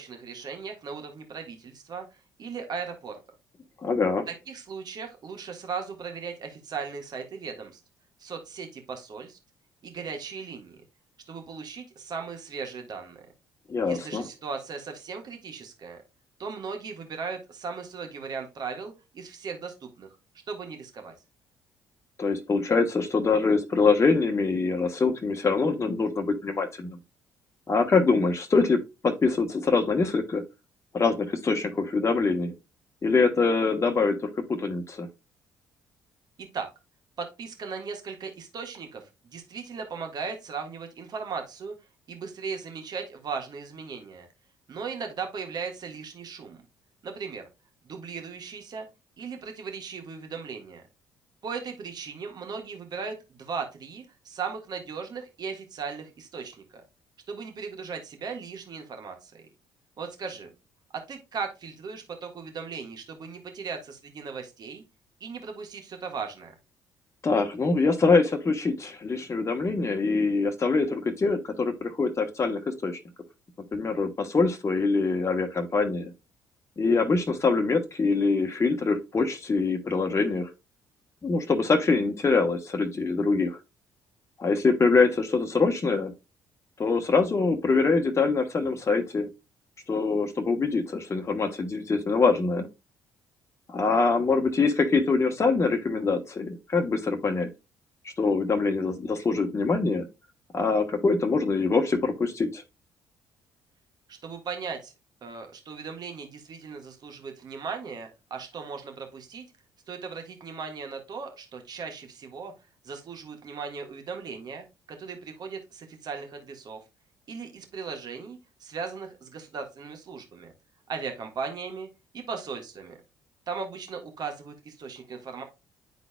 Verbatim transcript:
решениях на уровне правительства или аэропортов. В Ага. таких случаях лучше сразу проверять официальные сайты ведомств, соцсети посольств и горячие линии, чтобы получить самые свежие данные. Если же Ясно. ситуация совсем критическая, то многие выбирают самый строгий вариант правил из всех доступных, чтобы не рисковать. То есть получается, что даже с приложениями и рассылками все равно нужно нужно быть внимательным. А как думаешь, стоит ли подписываться сразу на несколько разных источников уведомлений? Или это добавит только путаницы? Итак, подписка на несколько источников действительно помогает сравнивать информацию и быстрее замечать важные изменения. Но иногда появляется лишний шум. Например, дублирующиеся или противоречивые уведомления. По этой причине многие выбирают два-три самых надежных и официальных источника, чтобы не перегружать себя лишней информацией. Вот скажи, а ты как фильтруешь поток уведомлений, чтобы не потеряться среди новостей и не пропустить что-то важное? Так, ну я стараюсь отключить лишние уведомления и оставляю только те, которые приходят от официальных источников, например, посольства или авиакомпании. И обычно ставлю метки или фильтры в почте и приложениях, ну, чтобы сообщение не терялось среди других. А если появляется что-то срочное, то сразу проверяю детали на официальном сайте, что, чтобы убедиться, что информация действительно важная. А может быть, есть какие-то универсальные рекомендации? Как быстро понять, что уведомление зас- заслуживает внимания, а какое-то можно и вовсе пропустить? Чтобы понять, э, что уведомление действительно заслуживает внимания, а что можно пропустить, стоит обратить внимание на то, что чаще всего заслуживают внимания уведомления, которые приходят с официальных адресов или из приложений, связанных с государственными службами, авиакомпаниями и посольствами. Там обычно указывают источник информации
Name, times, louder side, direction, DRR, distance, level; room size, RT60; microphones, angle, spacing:
voice 1, 0.0-3.2 4.3-7.8 8.2-9.4 9.8-10.8 11.3-13.3 13.8-16.0 16.4-20.1 20.5-21.1 36.4-36.7 37.2-41.7 42.1-44.3 44.7-46.6 47.0-47.5 47.8-48.9 49.2-50.8 51.4-56.6 57.3-59.5 60.0-60.5 60.9-64.8 65.2-66.5 104.1-104.9 105.2-109.4 109.9-112.5 112.8-116.8 117.3-120.5 120.9-121.9 122.1-123.0 123.5-125.4, right 5 dB, 50° right, 4 dB, 1.6 m, -37 dB
voice 2, 3.8-4.3 13.7-14.2 22.2-27.0 27.7-30.4 30.9-32.5 33.0-35.1 67.2-73.0 73.7-76.1 76.8-80.5 81.2-83.6 84.4-86.1 86.8-89.3 89.9-92.7 93.7-97.5 98.2-100.1 100.5-102.6, left 4 dB, 30° left, 4 dB, 1.2 m, -24 dB
10.5 x 4.0 x 2.3 m, 0.25 s
hypercardioid pair, 50°, 9 cm